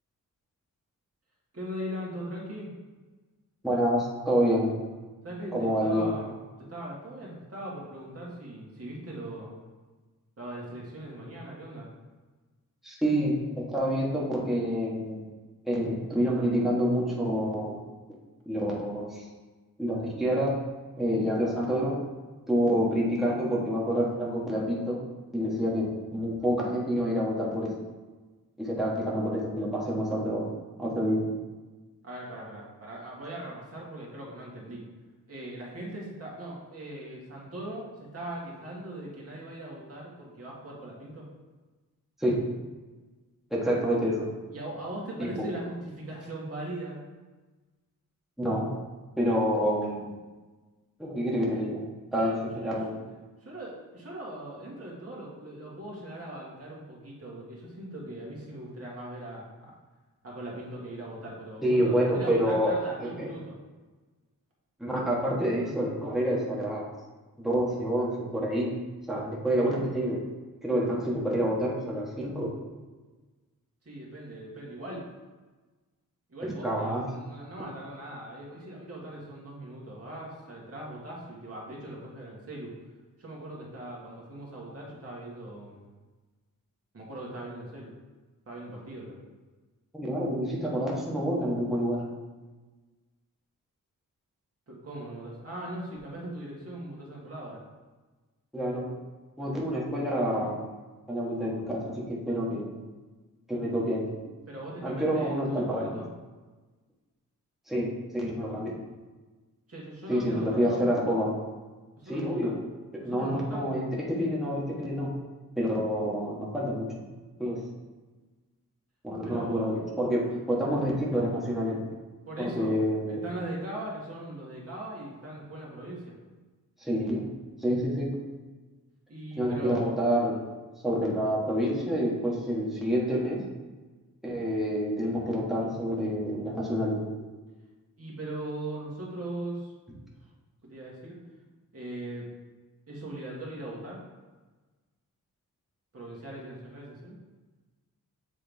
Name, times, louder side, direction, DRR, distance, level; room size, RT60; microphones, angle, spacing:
voice 1, 1.5-2.7 5.2-9.6 10.4-11.9 32.0-34.9 35.3-41.3 44.5-47.0 52.2-53.0 53.4-59.7 60.2-63.6 73.9-75.0 76.3-82.7 83.2-85.9 86.9-87.9 88.5-89.2 94.7-97.6 104.5-106.1 109.7-110.8 112.0-112.5 113.0-113.7 119.2-119.8 120.3-120.4 122.3-126.1 129.1-130.2 138.0-139.7 140.6-141.1 141.7-142.3 142.9-144.0 145.9-147.2, right 1 dB, 45° right, -4 dB, 1.8 m, -40 dB
voice 2, 3.6-4.7 5.5-6.1 12.8-15.2 15.7-17.8 18.4-19.3 19.8-20.6 21.0-22.0 22.5-25.0 25.3-27.7 28.6-30.5 30.8-31.2 42.2-42.4 43.5-44.3 45.2-45.5 48.4-48.7 49.2-50.1 51.0-51.8 52.1-52.3 52.6-52.9 61.6-62.7 63.0-63.3 64.8-66.8 67.4-68.7 69.1-70.2 70.6-72.5 76.6-77.1 89.9-92.0 98.5-98.9 99.4-100.6 101.1-102.7 103.5-104.1 104.8-106.0 107.7-108.8 110.1-111.4 112.1-112.5 112.9-115.1 115.5-117.0 117.4-117.6 119.0-121.8 122.4-123.3 126.8-127.3 127.6-128.1 129.4-130.4 130.8-133.4 134.2-137.0, equal, ahead, -5 dB, 1.5 m, -28 dB
7.7 x 3.6 x 3.5 m, 1.3 s
wide cardioid pair, 105°, 34 cm